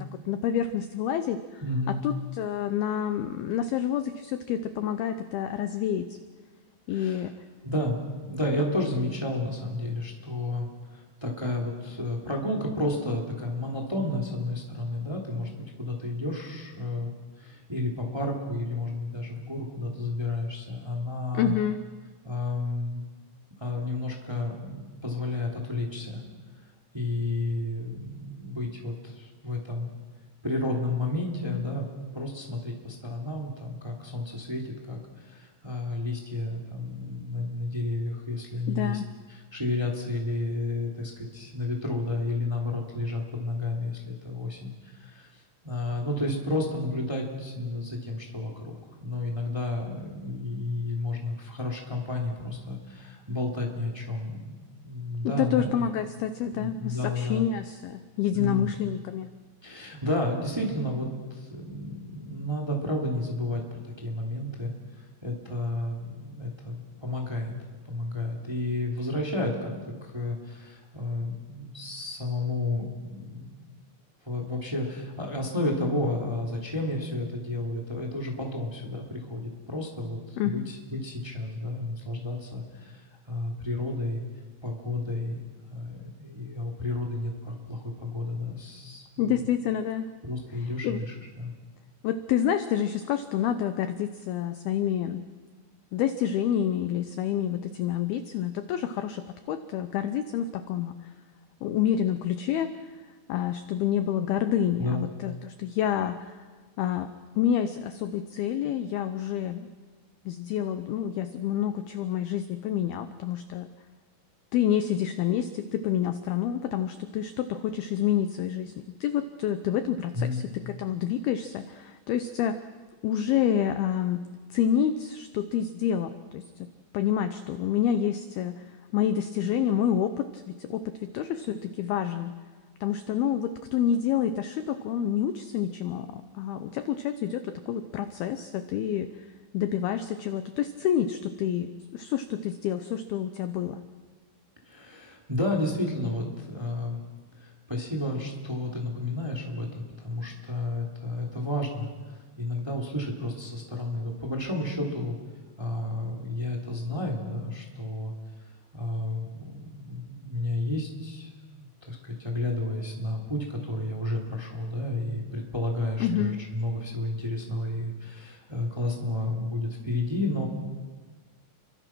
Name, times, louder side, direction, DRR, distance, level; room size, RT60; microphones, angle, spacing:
voice 1, 0.1-1.6 1.9-6.2 6.9-7.3 21.3-21.8 38.7-39.1 55.2-59.3 80.4-80.7 89.2-90.1 90.8-91.0 92.0-95.2 95.9-101.0 101.6-102.9 103.3-106.4 106.8-107.1 107.4-109.7 110.3-113.7 114.5-118.7 119.0-122.6 123.0-124.2 124.5-126.7 126.9-128.7 128.9-132.3 132.8-139.3 139.5-143.8 166.0-166.4, left 9 dB, 80° left, 10 dB, 2.3 m, -28 dB
voice 2, 1.6-2.0 6.9-7.3 7.6-8.0 8.2-21.5 22.2-23.0 23.6-26.2 26.9-29.9 30.4-31.9 32.1-39.0 39.3-48.7 49.0-54.5 54.8-55.9 56.5-57.5 58.3-58.7 59.6-67.5 67.8-69.7 70.0-73.5 74.2-84.2 84.6-89.5 90.2-91.5 104.8-105.1 120.1-120.5 144.6-147.0 147.3-155.2 155.6-158.1 158.7-170.5, left 2 dB, 5° right, -1 dB, 2.2 m, -31 dB
29.0 x 24.0 x 6.1 m, 1.4 s
omnidirectional pair, 5.4 m